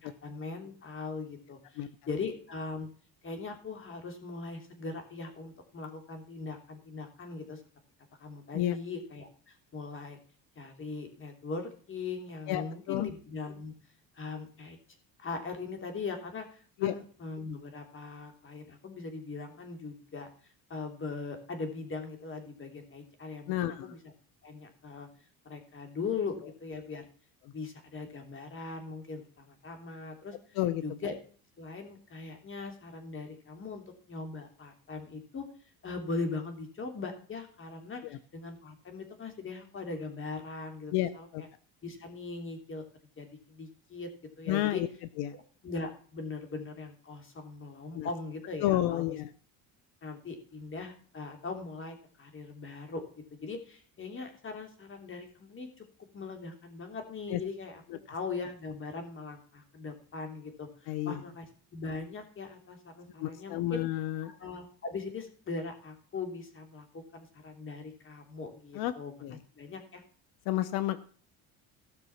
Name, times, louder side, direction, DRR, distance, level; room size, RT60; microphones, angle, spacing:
voice 1, 0.0-2.9 3.2-7.6 8.2-10.2 10.6-13.7 14.1-14.8 15.2-20.3 20.7-24.0 24.4-25.1 25.4-27.1 27.5-30.4 30.8-31.1 31.6-35.5 35.8-41.5 41.8-42.8 43.2-44.1 44.4-44.8 45.3-49.2 50.0-53.0 53.4-55.9 56.1-57.8 58.1-63.8 64.2-69.1 69.6-70.0, left 4 dB, 35° left, 5 dB, 3.1 m, -40 dB
voice 2, 12.5-13.1 16.8-16.9 23.5-23.9 30.6-30.8 40.9-41.4 44.5-44.9 45.2-45.3 47.9-48.1 48.6-49.3 57.3-57.4 60.9-61.2 63.2-64.3 68.7-68.9 69.2-69.4 70.5-71.0, left 14 dB, 80° left, 13 dB, 0.9 m, -30 dB
16.5 x 6.1 x 5.8 m, 0.44 s
cardioid pair, 125°, 37 cm